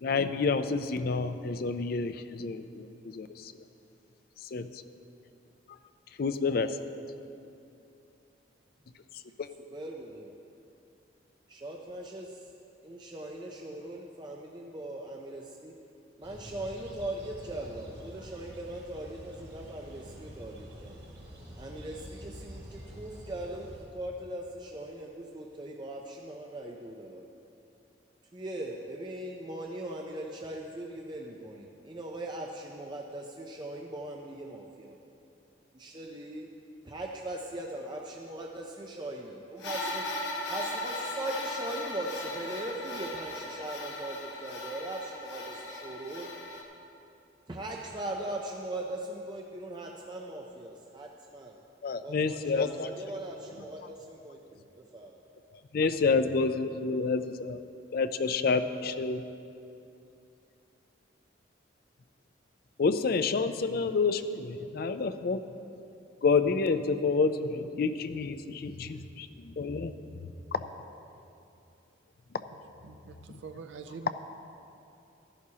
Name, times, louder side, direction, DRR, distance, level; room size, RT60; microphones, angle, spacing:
voice 1, 0.0-3.5 4.5-4.7 6.2-6.8 9.4-9.5 51.8-52.9 55.7-57.6 57.9-59.2 62.8-65.4 66.2-70.2 70.5-70.6 73.3-73.4, left 4 dB, 55° left, 10 dB, 0.4 m, -29 dB
voice 2, 9.7-10.3 11.5-12.5 12.8-15.7 16.2-21.0 21.6-27.3 28.3-31.5 31.9-35.0 35.7-36.5 36.8-40.0 40.5-46.3 47.5-51.6 52.0-55.1, right 1 dB, 25° right, 0 dB, 0.5 m, -40 dB
Forest birds wind, 16.2-23.8, equal, 65° right, 2.2 m, -47 dB
sound 1, 39.6-46.6, left 1 dB, 70° left, 1.2 m, -37 dB
voice 3, 72.8-74.1, right 5 dB, 85° right, 8 dB, 0.4 m, -44 dB
13.0 x 11.0 x 2.8 m, 2.7 s
head